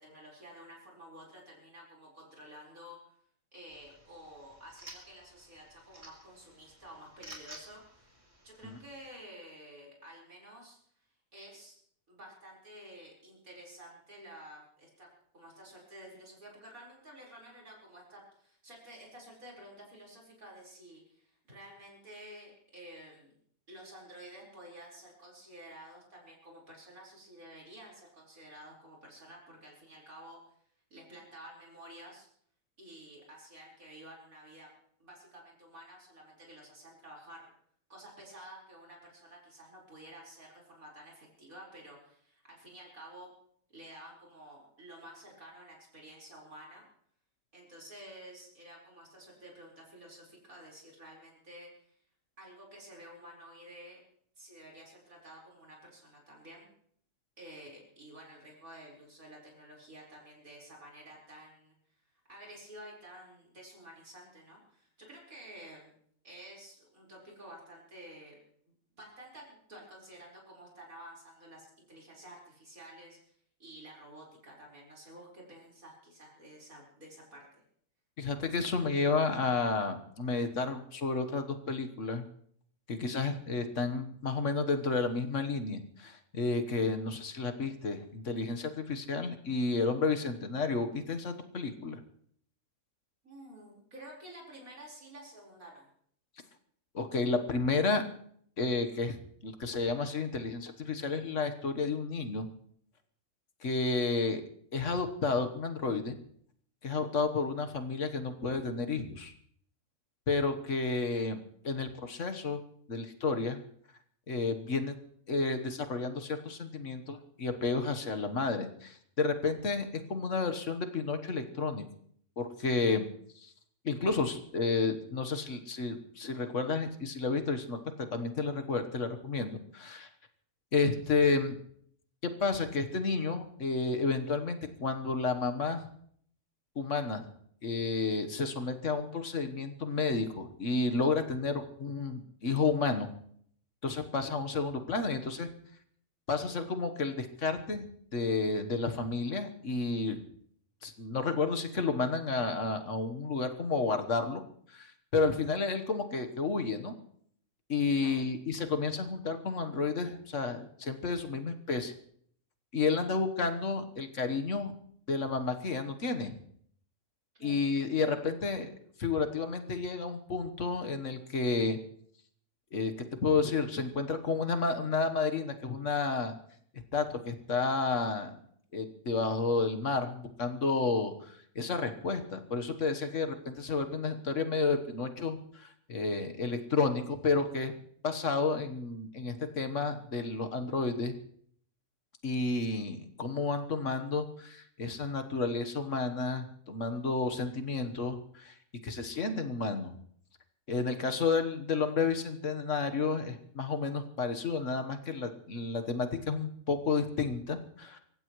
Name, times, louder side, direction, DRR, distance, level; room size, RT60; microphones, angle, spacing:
voice 1, 0.0-3.1 3.5-8.1 8.4-10.8 11.3-11.8 12.1-15.1 15.3-23.3 23.7-30.5 30.9-32.3 32.8-34.7 35.0-37.5 37.9-43.3 43.7-46.9 47.5-52.0 52.4-54.0 54.4-56.7 57.4-61.8 62.0-65.9 66.2-68.4 68.7-73.2 73.6-77.5 93.2-95.9 155.2-155.5 158.0-158.3 162.8-163.1 167.4-167.7 200.7-201.1, right 1 dB, 70° right, -3 dB, 5.0 m, -51 dB
sound 1, 3.7-9.1, right 1 dB, 20° right, 3.6 m, -53 dB
voice 2, 78.2-82.2 82.9-92.0 96.9-98.0 98.6-99.2 99.4-102.5 103.6-104.4 104.7-106.2 106.8-109.3 110.3-111.4 111.6-112.6 112.9-113.6 114.3-115.0 115.3-121.8 122.4-123.1 123.4-123.5 123.8-130.1 130.7-131.6 132.2-135.9 136.8-137.3 137.6-143.1 143.8-145.5 146.3-147.8 148.1-150.2 150.8-154.4 154.7-156.9 157.7-161.9 162.7-164.7 165.1-166.4 167.4-168.7 169.0-171.8 172.7-176.3 176.9-178.3 178.7-187.7 188.0-191.1 192.2-198.5 198.8-199.9 200.7-208.0, left 4 dB, 55° left, 7 dB, 1.6 m, -31 dB
26.5 x 15.5 x 3.1 m, 0.63 s
omnidirectional pair, 1.5 m